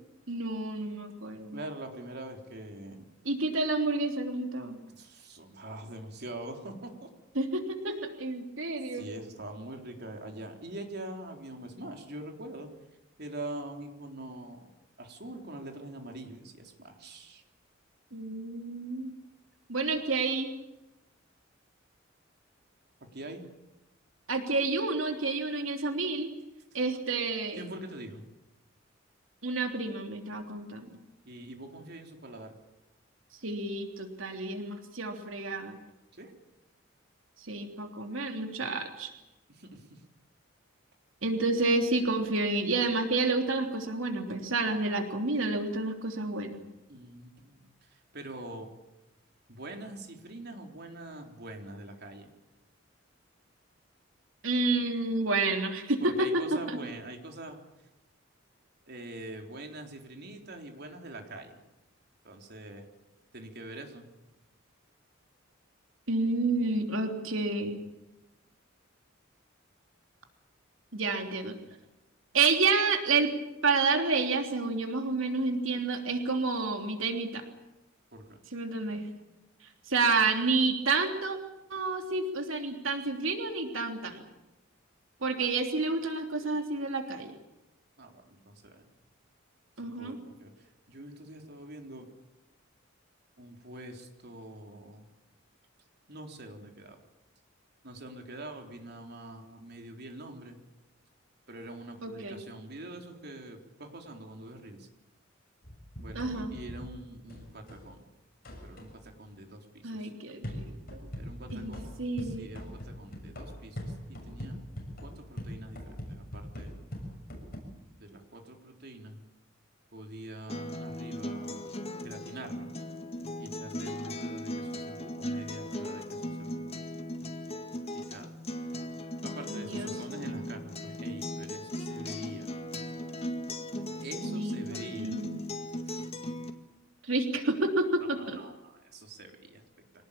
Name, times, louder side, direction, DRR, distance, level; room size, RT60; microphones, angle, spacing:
voice 1, 0.3-1.6 3.2-4.8 7.3-9.1 18.1-19.1 19.7-20.5 24.3-26.3 26.7-27.6 29.4-30.9 33.4-35.8 37.4-39.1 41.2-46.6 54.4-56.3 56.7-56.8 66.1-67.8 70.9-71.6 72.3-73.3 73.6-77.4 78.5-79.1 79.9-81.4 81.7-84.2 85.2-87.3 89.8-90.2 102.0-102.4 106.1-106.5 109.8-111.0 111.5-112.5 129.5-130.4 134.2-135.4 137.0-138.4, right 3 dB, 85° right, 4 dB, 3.2 m, -30 dB
voice 2, 1.5-3.1 4.9-7.1 7.9-8.1 8.9-12.7 13.2-14.7 15.0-17.4 23.0-23.5 27.6-28.2 31.2-32.5 36.1-36.3 39.5-40.0 46.9-48.7 49.5-52.3 56.0-57.6 58.9-61.6 62.2-62.9 63.3-64.1 78.1-78.4 88.0-88.9 89.9-92.1 93.4-95.1 96.1-97.0 97.8-100.6 101.5-104.9 106.0-108.0 108.6-110.1 111.2-111.9 112.2-114.6 115.0-116.7 118.0-119.2 119.9-122.7 123.4-126.8 127.9-128.3 129.2-132.5 134.0-135.2 135.9-136.1 138.1-139.6, right 1 dB, 55° right, 3 dB, 3.9 m, -44 dB
sound 1, 105.6-107.9 108.4-109.0 110.4-117.6, equal, 50° left, 6.9 m, -42 dB
Acoustic guitar, 120.5-136.5, left 1 dB, 30° left, 2.0 m, -38 dB
25.5 x 18.5 x 8.8 m, 0.99 s
head